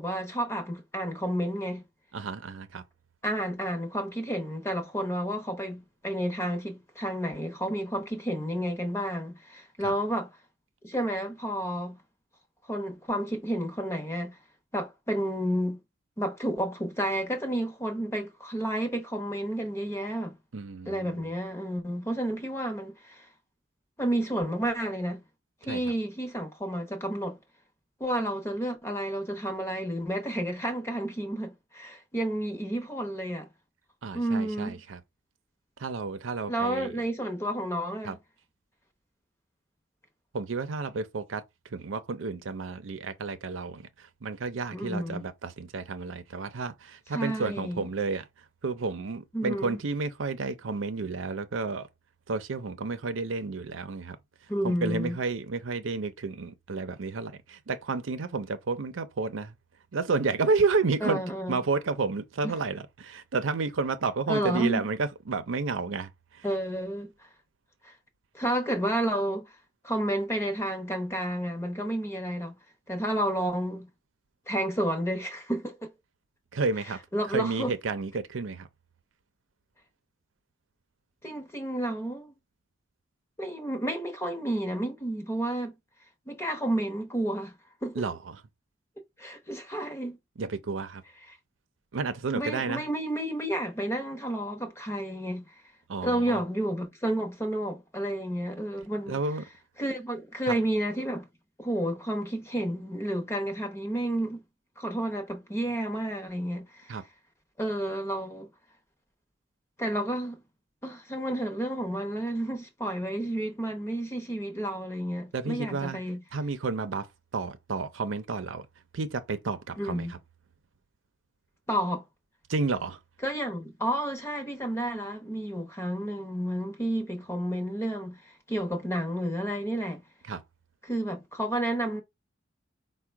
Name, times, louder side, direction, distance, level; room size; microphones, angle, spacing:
voice 1, 0.0-1.8 3.2-10.3 10.8-12.0 12.7-14.4 14.7-15.8 16.2-20.3 20.9-23.3 24.0-25.2 25.6-27.4 28.0-33.5 34.1-34.8 36.5-38.2 44.7-45.3 47.1-47.9 49.3-49.8 54.5-55.2 61.0-61.6 64.3-64.8 66.4-67.1 67.8-67.9 68.3-69.6 69.8-72.6 72.9-73.9 74.5-75.9 77.1-77.7 81.2-82.3 83.4-85.7 86.3-87.5 87.8-88.0 89.2-90.2 92.3-95.4 96.0-99.2 99.8-101.3 101.6-104.4 104.8-107.0 107.6-108.5 109.8-110.4 110.8-116.2 119.8-120.1 121.7-122.0 123.2-130.0 130.8-132.0, right 1 dB, 15° left, 0.8 m, -31 dB
voice 2, 2.1-2.8 9.8-9.9 20.5-21.2 25.7-25.9 34.0-35.0 35.8-36.9 38.0-38.2 40.3-41.4 41.7-48.3 48.6-51.9 52.3-54.2 54.6-59.6 59.9-61.2 61.5-66.5 76.5-77.0 77.3-78.7 87.9-88.4 90.4-91.0 91.9-92.9 95.9-96.4 99.1-99.4 100.5-100.6 106.9-107.0 115.3-116.0 116.3-118.6 118.9-120.2 122.5-123.0 130.3-130.4, right 4 dB, 85° right, 0.6 m, -31 dB
4.7 x 2.2 x 4.5 m
head